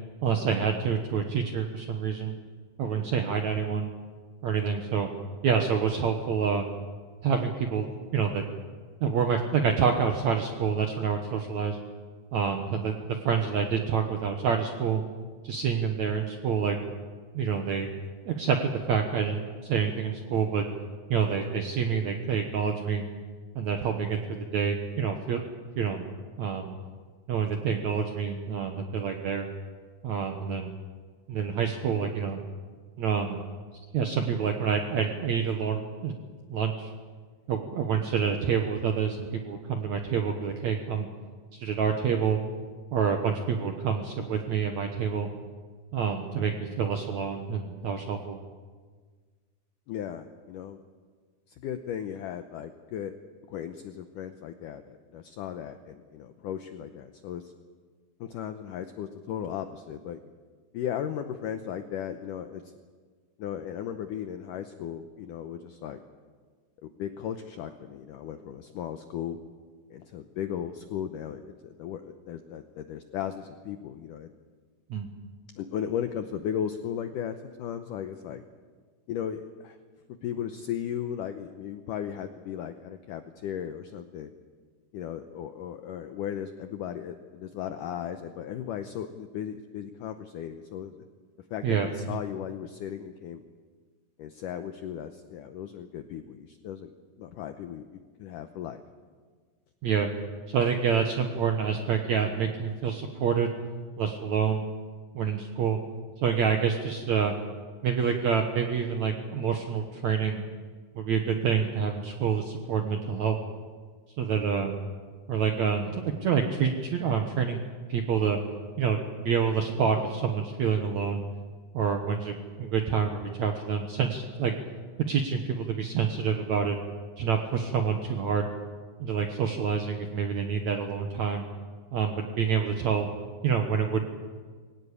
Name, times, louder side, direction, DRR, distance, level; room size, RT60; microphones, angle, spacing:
voice 1, 0.2-2.4 2.8-3.9 4.4-5.1 5.4-6.6 7.2-8.4 9.0-11.8 12.3-15.0 15.4-16.8 17.3-17.9 18.2-20.7 21.1-23.0 23.5-25.4 25.8-26.1 26.4-26.7 27.3-29.5 30.0-30.7 31.3-32.4 33.0-33.4 33.9-36.1 36.5-36.9 37.5-41.1 41.5-42.4 42.9-45.3 45.9-48.4 74.9-75.1 91.6-92.2 99.8-100.1 100.5-103.5 104.0-104.6 105.1-105.8 106.2-107.3 107.8-110.4 110.9-113.4 114.2-114.7 115.3-117.6 117.9-118.4 118.8-121.2 121.7-124.6 125.1-126.8 127.2-128.5 129.0-131.4 131.9-133.1 133.4-134.0, right 6 dB, 70° right, 4 dB, 1.7 m, -27 dB
voice 2, 49.9-50.8 51.5-53.1 53.5-57.5 58.2-60.2 60.7-62.6 63.4-66.0 66.8-69.4 69.9-74.3 75.6-78.4 79.1-79.8 80.2-84.3 84.9-90.9 91.5-93.4 94.2-97.8 98.2-98.8, left 9 dB, 80° left, 8 dB, 1.8 m, -36 dB
22.5 x 18.0 x 8.5 m, 1.5 s
omnidirectional pair, 4.9 m